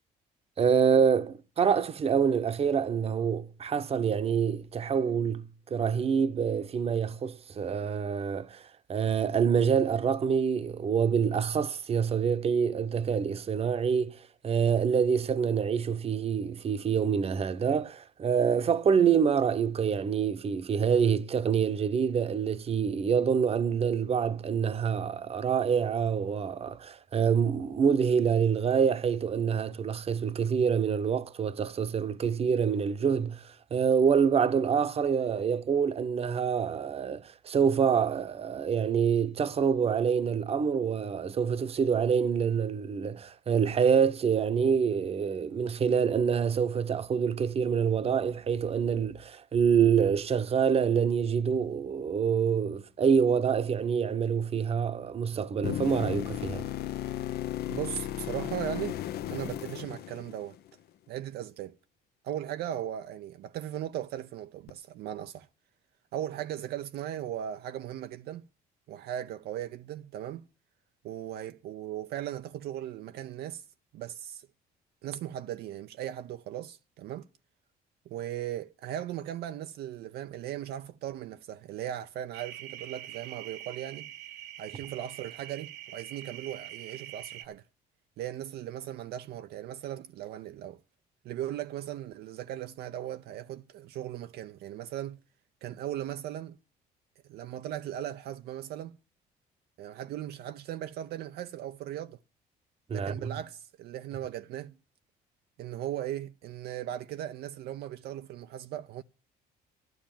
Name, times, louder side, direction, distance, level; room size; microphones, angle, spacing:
voice 1, 0.6-8.6 8.9-14.2 14.4-56.7 102.9-103.3, right 7 dB, 35° right, 0.9 m, -26 dB
sound 1, 55.6-60.7 64.7-64.8, left 12 dB, 70° left, 0.7 m, -35 dB
voice 2, 57.7-59.0 59.3-60.5 61.1-61.8 62.2-65.5 66.1-68.4 68.9-70.4 71.0-73.6 73.9-74.5 75.0-77.3 78.1-84.1 84.6-87.6 88.2-90.8 91.2-95.2 95.6-96.6 97.3-99.0 99.8-102.2 102.9-104.8 105.6-109.0, right 11 dB, 70° right, 0.5 m, -38 dB
sound 2, 82.3-87.5, right 13 dB, 85° right, 1.2 m, -44 dB
11.5 x 9.4 x 7.2 m
cardioid pair, 110°, 17 cm